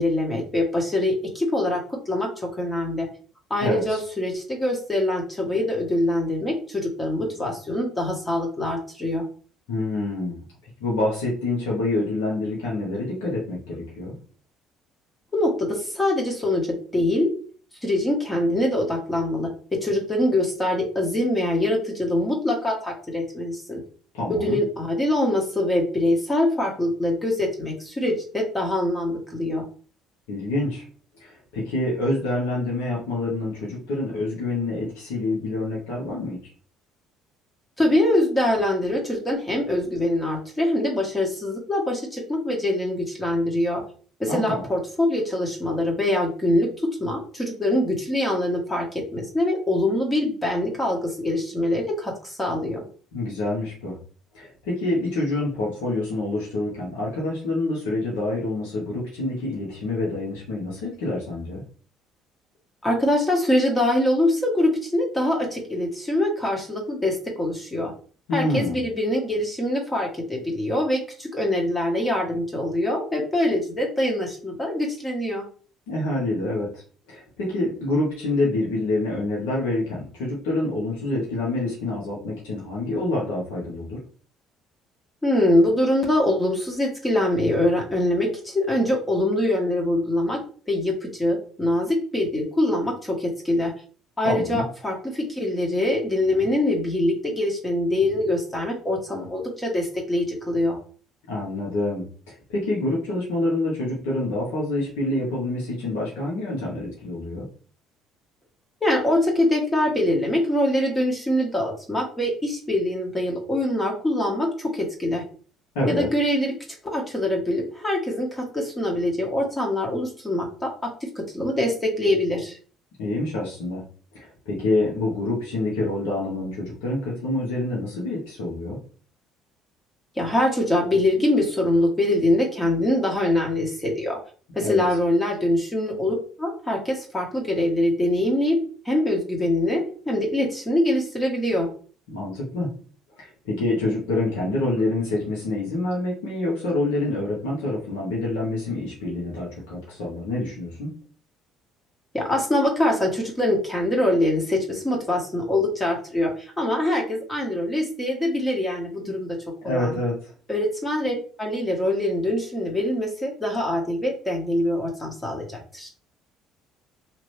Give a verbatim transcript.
belirlemek ve başarıyı ekip olarak kutlamak çok önemli. Ayrıca Evet. süreçte gösterilen çabayı da ödüllendirmek çocukların motivasyonunu daha sağlıklı artırıyor. Hımm. Peki bu bahsettiğin çabayı ödüllendirirken nelere dikkat etmek gerekiyor? Bu noktada sadece sonuca değil, sürecin kendine de odaklanmalı ve çocukların gösterdiği azim veya yaratıcılığı mutlaka takdir etmelisin. Tamam. Ödülün adil olması ve bireysel farklılıkları gözetmek süreci de daha anlamlı kılıyor. İlginç. Peki öz değerlendirme yapmalarının çocukların özgüvenine etkisiyle ilgili örnekler var mı hiç? Tabii öz değerlendirme çocukların hem özgüvenini artırıyor hem de başarısızlıkla başa çıkmak becerilerini güçlendiriyor. Mesela A! portfolyo çalışmaları veya günlük tutma çocukların güçlü yanlarını fark etmesine ve olumlu bir benlik algısı geliştirmelerine katkı sağlıyor. Güzelmiş bu. Peki bir çocuğun portfolyosunu oluştururken arkadaşlarının da sürece dahil olması grup içindeki iletişimi ve dayanışmayı nasıl etkiler sence? Arkadaşlar sürece dahil olursa grup içinde daha açık iletişim ve karşılıklı destek oluşuyor. Herkes Hımm. birbirinin gelişimini fark edebiliyor ve küçük önerilerle yardımcı oluyor ve böylece de dayanışma da güçleniyor. E, hâliyle evet. Peki grup içinde birbirlerine öneriler verirken çocukların olumsuz etkilenme riskini azaltmak için hangi yollar daha faydalı olur? Hmm, bu durumda olumsuz etkilenmeyi öğren- önlemek için önce olumlu yönleri vurgulamak ve yapıcı, nazik bir dil kullanmak çok etkili. Ayrıca Tamam. farklı fikirleri dinlemenin ve birlikte gelişmenin değerini göstermek ortamı oldukça destekleyici kılıyor. Anladım. Peki grup çalışmalarında çocukların daha fazla işbirliği yapabilmesi için başka hangi yöntemler etkili oluyor? Yani ortak hedefler belirlemek, rolleri dönüşümlü dağıtmak ve işbirliğine dayalı oyunlar kullanmak çok etkili. Ya da Evet. görevleri küçük parçalara bölüp herkesin katkı sunabileceği ortamlar oluşturmak da aktif katılımı destekleyebilir. İyiymiş aslında. Peki bu grup içindeki rol dağınıklığının çocukların katılımı üzerinde nasıl bir etkisi oluyor? Ya her çocuğa belirgin bir sorumluluk verildiğinde kendini daha önemli hissediyor. Mesela Evet. roller dönüşümlü olursa herkes farklı görevleri deneyimleyip hem özgüvenini hem de iletişimini geliştirebiliyor. Mantıklı. Peki çocukların kendi rollerini seçmesine izin vermek mi yoksa rollerin öğretmen tarafından belirlenmesi mi işbirliğine daha çok katkı sağlar? Ne düşünüyorsun? Ya aslına bakarsan çocukların kendi rollerini seçmesi motivasyonu oldukça artırıyor. Ama herkes aynı rolü isteyebilir yani bu durum da çok Evet, olan. evet. Öğretmen rehberliğiyle rollerin dönüşümüne verilmesi daha adil ve dengeli bir ortam sağlayacaktır.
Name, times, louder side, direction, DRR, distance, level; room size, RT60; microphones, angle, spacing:
voice 1, 0.0-2.3 2.6-3.1 3.5-9.2 15.3-16.7 16.9-17.3 17.8-23.8 24.3-29.6 37.8-43.8 44.2-46.7 47.0-48.9 49.1-52.8 62.8-67.9 68.3-75.4 85.2-90.4 90.7-93.7 94.2-100.8 108.8-115.2 115.9-116.5 116.9-120.9 121.1-122.6 130.2-134.2 134.5-138.6 138.8-141.7 152.1-159.4 159.6-160.0 160.5-165.9, left 1 dB, 20° left, 0 dB, 1.1 m, -24 dB
voice 2, 3.6-4.0 9.7-10.4 10.8-14.1 24.1-24.6 30.3-30.8 31.2-36.4 44.2-44.6 53.1-54.0 54.3-61.6 68.3-68.8 75.9-76.8 77.1-84.0 94.2-94.6 101.3-107.5 115.7-116.1 123.0-123.8 124.1-128.8 134.6-134.8 142.1-142.7 143.2-150.9 159.0-159.1 159.6-160.3, left 2 dB, 90° left, -4 dB, 1.2 m, -27 dB
2.8 x 2.7 x 3.2 m, 0.42 s
supercardioid pair, 80°, 0 cm